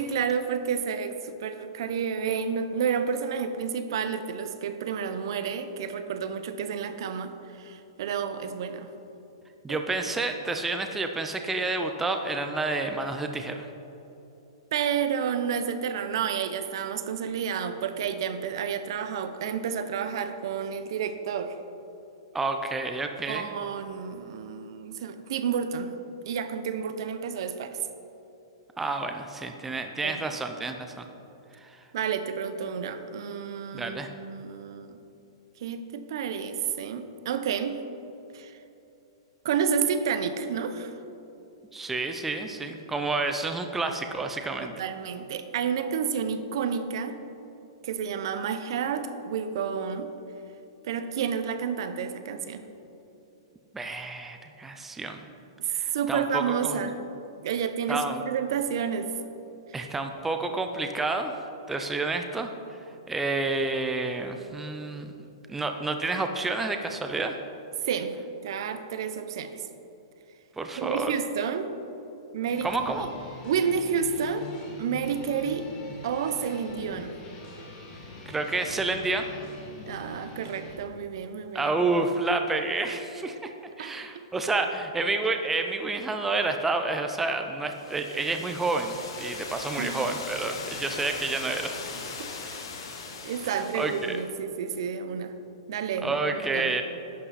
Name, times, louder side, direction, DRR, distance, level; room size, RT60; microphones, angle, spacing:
voice 1, 0.0-8.9 9.7-9.8 14.7-21.6 23.3-25.9 26.2-27.8 30.0-30.2 31.9-35.0 35.6-37.8 38.3-38.6 39.4-40.9 44.6-47.2 47.8-50.1 50.8-52.6 55.6-57.0 57.4-59.1 67.8-68.1 68.4-69.6 70.8-71.7 72.3-72.7 73.4-74.5 74.8-75.7 76.0-77.1 79.9-81.7 83.8-84.2 89.8-90.1 93.2-95.3 95.7-96.8, right 7 dB, 60° right, 10 dB, 0.8 m, -30 dB
voice 2, 9.6-13.7 22.3-23.5 28.8-31.1 31.6-31.8 33.7-34.1 41.7-44.7 53.7-55.2 55.7-56.8 57.9-58.2 59.7-61.3 61.7-62.5 63.1-65.1 65.5-67.4 70.6-71.1 72.6-73.1 78.3-79.3 81.5-83.5 83.8-91.7 93.5-94.2 96.0-96.8, right 3 dB, 10° right, 5 dB, 0.5 m, -29 dB
sound 1, 72.5-80.8, left 1 dB, 30° left, 2.0 m, -44 dB
sound 2, 87.7-94.2, left 4 dB, 70° left, 1.7 m, -39 dB
11.5 x 8.2 x 4.2 m, 3.0 s
hypercardioid pair, 145°, 3 cm